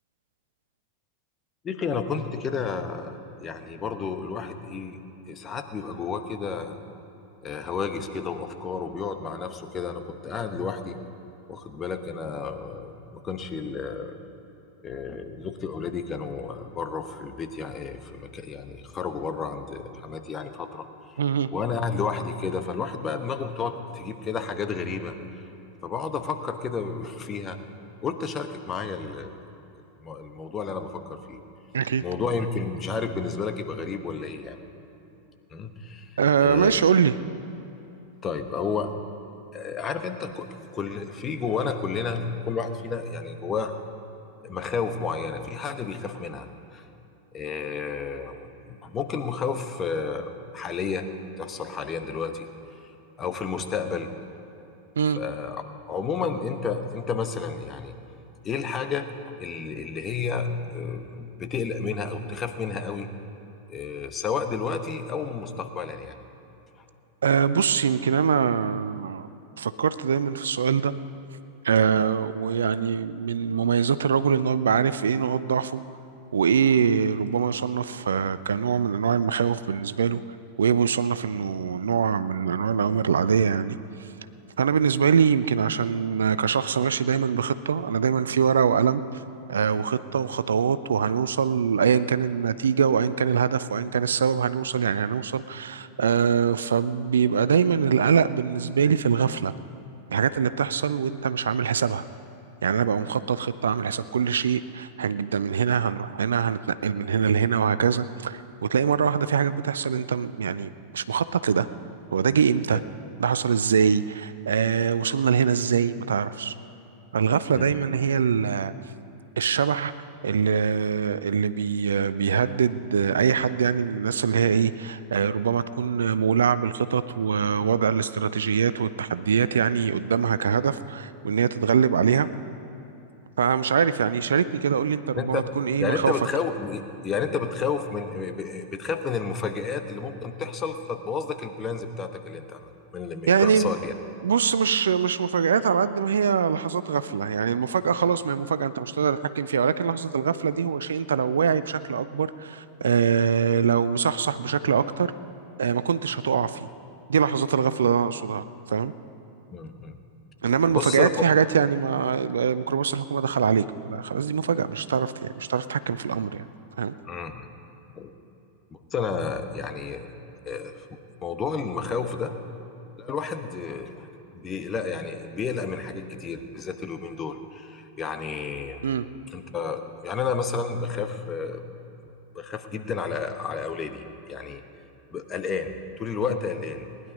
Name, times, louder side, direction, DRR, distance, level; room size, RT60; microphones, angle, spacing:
voice 1, 1.6-5.0 5.3-6.8 7.4-11.0 11.5-14.2 14.8-20.9 21.5-25.2 25.8-27.6 28.0-29.4 30.0-31.4 32.0-34.6 35.5-36.1 36.4-36.8 38.2-38.9 39.5-40.5 40.7-43.8 44.4-46.8 47.3-51.1 51.4-52.5 53.2-54.1 55.1-57.9 58.4-59.1 59.4-63.1 63.7-66.2 117.5-117.7 135.1-135.4 135.8-143.9 159.5-159.9 160.7-161.1 167.1-167.4 168.0-168.1 168.7-170.1 170.5-172.4 173.0-174.1 174.3-178.8 179.3-181.6 182.3-184.6 185.1-186.8, left 5 dB, 25° left, 7 dB, 1.2 m, -31 dB
voice 2, 21.2-21.5 31.7-32.0 36.2-37.2 55.0-55.2 67.2-69.3 69.6-70.9 71.6-75.8 76.3-80.2 80.6-84.1 84.6-89.2 89.5-99.5 100.1-102.1 102.6-111.7 112.1-112.8 113.2-116.5 117.1-118.7 119.4-119.9 120.2-132.3 133.4-136.1 143.3-143.7 144.2-155.1 155.6-156.7 157.1-158.9 160.4-166.5 166.8-166.9 178.8-179.1, right 7 dB, 70° right, 15 dB, 0.4 m, -23 dB
19.5 x 11.0 x 5.3 m, 3.0 s
figure-of-eight pair, 90°, 0 cm